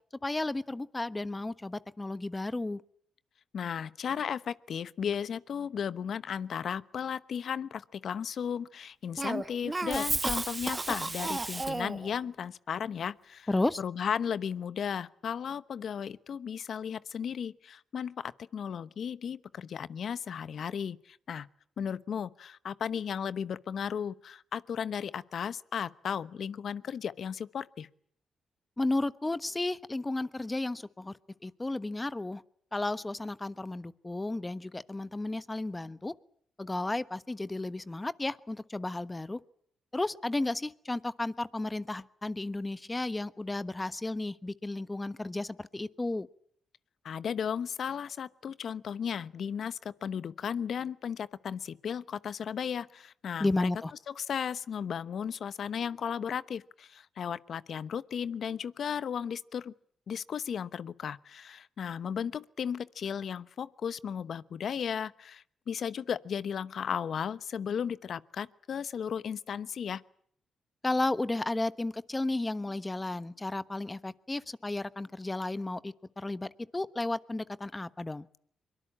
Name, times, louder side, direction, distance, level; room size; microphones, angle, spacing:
voice 1, 0.2-2.8 13.5-13.8 28.8-31.2 31.4-32.4 32.7-36.1 36.6-39.4 39.9-46.3 53.4-53.9 70.8-78.2, left 2 dB, 20° left, 1.2 m, -33 dB
voice 2, 3.5-13.5 13.8-21.5 21.8-27.9 47.0-53.7 54.1-59.7 60.1-70.0, left 7 dB, 65° left, 1.0 m, -35 dB
Cough, 9.2-12.1, right 2 dB, 25° right, 1.8 m, -32 dB
24.0 x 23.0 x 8.7 m
cardioid pair, 70°, 0 cm